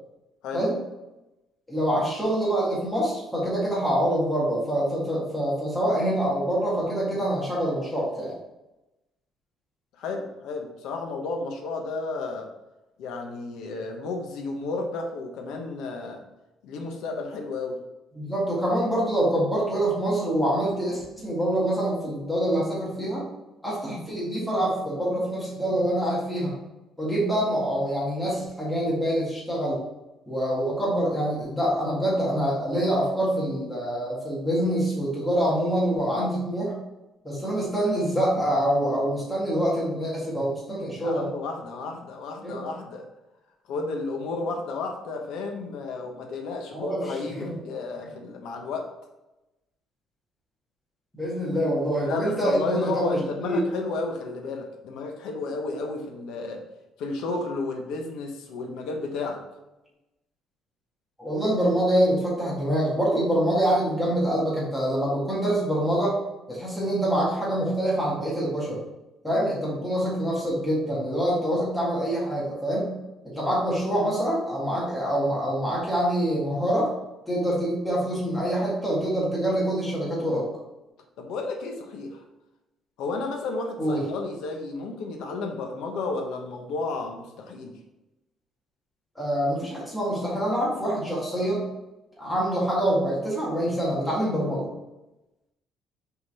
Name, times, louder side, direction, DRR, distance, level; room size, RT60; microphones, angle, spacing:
voice 1, 1.7-8.3 18.2-23.2 23.6-26.5 27.0-29.8 30.3-36.7 37.2-41.3 42.4-42.7 46.7-47.0 47.4-47.5 51.1-53.6 61.2-66.2 66.5-68.8 69.2-72.9 73.3-76.9 77.3-80.5 83.8-84.0 89.2-91.7 92.2-94.7, right 1 dB, 5° left, -7 dB, 1.9 m, -25 dB
voice 2, 10.0-12.5 13.0-16.2 16.6-17.8 41.0-43.0 43.7-48.9 52.0-56.6 57.0-59.4 81.2-82.2 83.0-87.7, left 3 dB, 85° left, 3 dB, 1.2 m, -32 dB
5.7 x 4.0 x 4.2 m, 0.98 s
cardioid pair, 165°, 0 cm